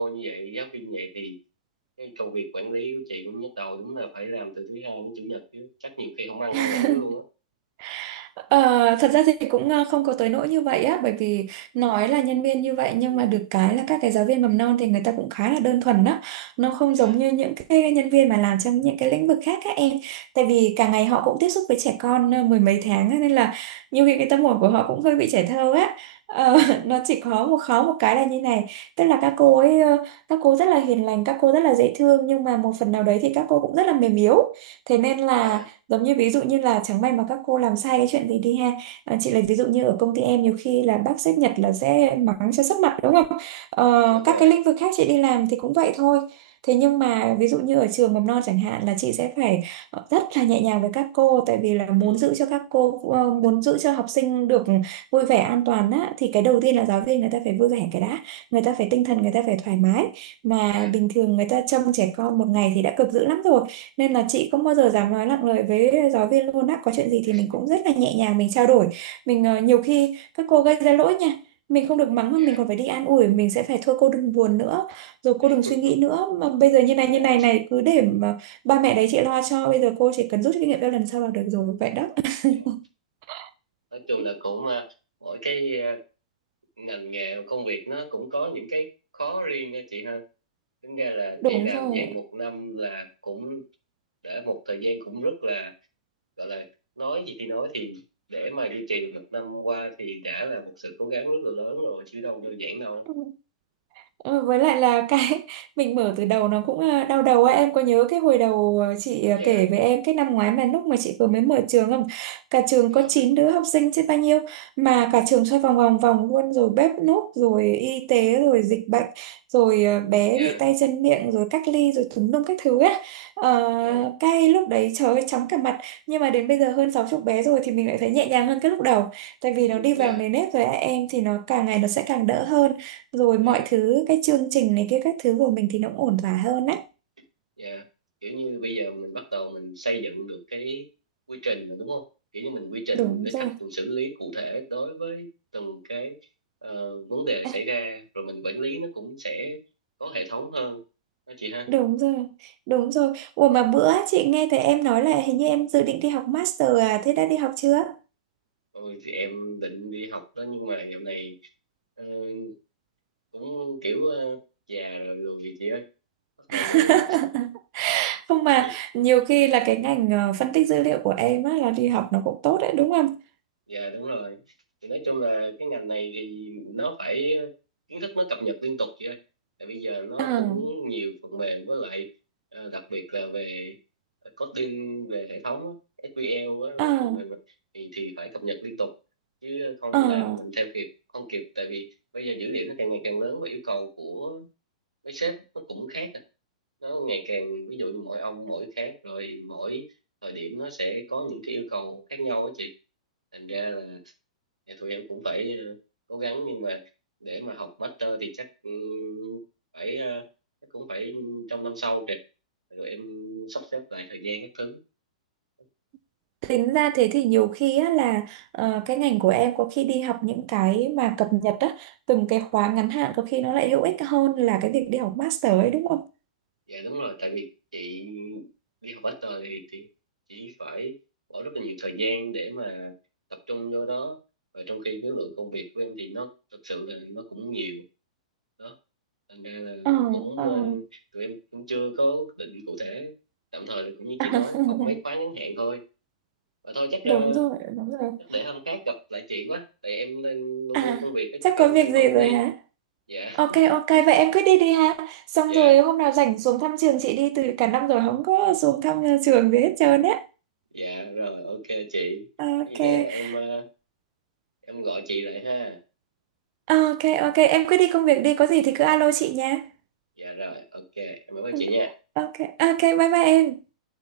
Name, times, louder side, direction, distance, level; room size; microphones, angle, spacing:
voice 1, 0.0-1.4 2.0-7.2 13.1-13.4 16.9-17.1 22.8-23.0 26.7-26.9 35.4-35.7 44.0-44.6 52.0-52.3 60.7-60.9 67.3-67.4 72.4-72.6 75.4-75.9 77.1-77.4 83.9-84.9 85.2-86.0 86.8-88.9 89.1-90.2 90.8-93.6 94.2-95.7 96.4-96.7 97.0-98.0 98.3-103.1 109.3-109.6 112.9-113.1 120.0-120.6 123.8-124.1 129.7-130.2 133.4-133.7 137.6-137.8 138.2-140.8 141.3-142.0 142.3-145.3 145.5-146.2 146.6-149.6 150.0-150.8 151.3-151.7 158.7-161.3 162.0-162.5 163.3-164.4 164.7-165.8 166.5-167.0 168.3-168.7 173.7-174.4 174.8-177.5 177.9-179.2 179.6-182.1 182.5-183.8 184.4-185.8 186.2-187.4 187.7-188.9 189.4-190.9 191.1-191.9 192.1-194.5 195.0-196.1 196.8-199.8 200.2-202.7 203.3-204.0 204.7-205.8 206.1-206.8 207.2-209.4 209.7-210.2 210.7-212.2 212.7-214.8 226.7-227.5 227.7-228.5 228.8-229.9 230.3-230.9 231.3-232.9 233.5-234.2 234.5-236.3 236.6-237.8 238.6-238.7 239.3-240.8 241.1-243.1 243.5-245.8 246.6-247.4 248.2-252.3 253.1-253.4 253.7-254.0 255.5-255.7 260.7-262.3 262.6-263.7 264.7-265.8 270.2-271.9, right 3 dB, 80° right, 1.7 m, -31 dB
voice 2, 6.5-7.1 7.8-46.4 46.6-71.4 71.7-82.8 83.3-83.5 91.4-92.1 103.1-103.3 104.2-136.8 142.9-143.6 151.7-152.3 152.7-158.0 166.5-173.2 180.2-180.6 186.8-187.2 189.9-190.4 216.4-226.0 239.8-240.8 244.2-244.9 247.0-248.2 250.7-251.1 251.4-252.5 253.4-260.3 262.4-263.3 266.7-269.7 271.5-271.6 272.2-273.6, right 16 dB, 40° right, 0.5 m, -21 dB
9.8 x 4.4 x 4.7 m
figure-of-eight pair, 105°, 4 cm